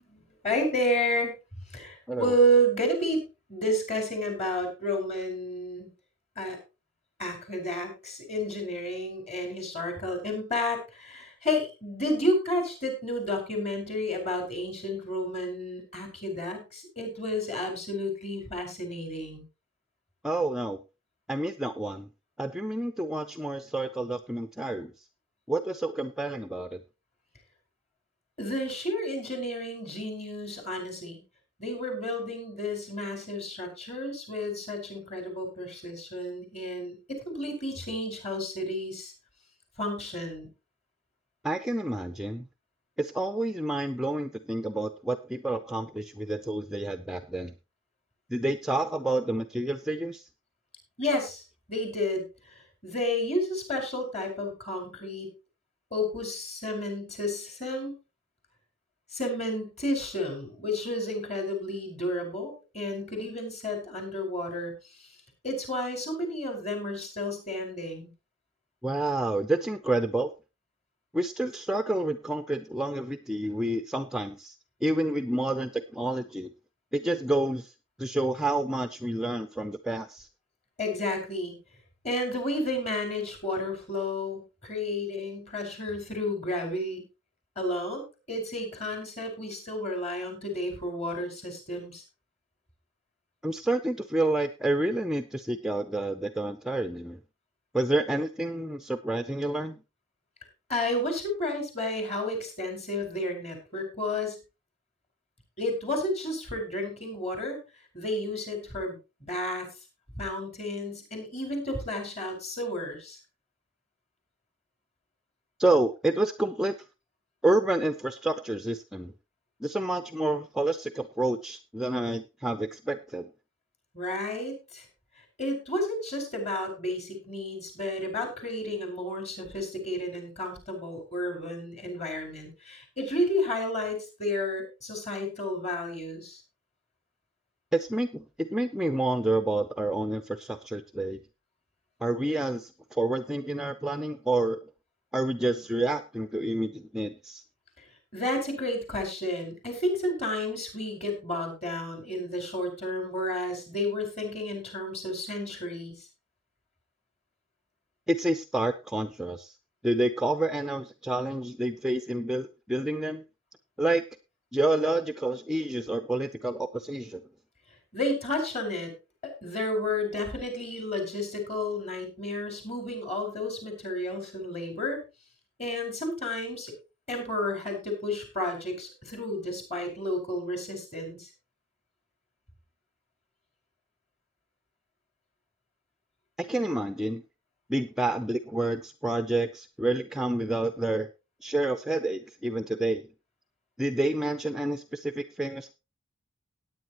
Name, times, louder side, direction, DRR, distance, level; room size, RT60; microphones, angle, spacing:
voice 1, 0.1-1.3 1.7-5.9 6.4-6.6 7.2-19.4 28.4-31.2 31.6-39.1 39.8-40.5 51.0-55.3 55.9-57.9 59.1-64.7 65.0-65.1 65.4-68.1 80.8-81.6 82.0-87.0 87.5-92.0 100.7-104.4 105.6-107.6 107.9-109.0 109.3-109.7 110.2-113.2 123.9-124.8 125.4-136.4 147.8-147.9 148.1-156.1 167.9-168.9 169.2-175.0 175.6-176.7 177.1-181.3, left 1 dB, 30° left, 2 dB, 4.9 m, -31 dB
voice 2, 20.2-20.8 21.3-22.1 22.4-25.1 25.5-26.8 41.4-42.5 43.0-47.5 48.3-50.3 68.8-70.3 71.1-74.6 74.8-76.5 76.9-77.7 78.0-80.3 93.4-97.2 97.7-99.8 115.6-116.7 117.4-119.1 119.6-123.3 137.7-141.2 142.0-144.6 145.1-147.4 158.1-159.6 159.8-163.2 163.8-164.0 164.5-167.2 186.4-187.2 187.7-191.1 191.4-193.0 193.8-195.7, right 1 dB, ahead, 8 dB, 0.5 m, -29 dB
17.5 x 9.5 x 3.0 m, 0.28 s
head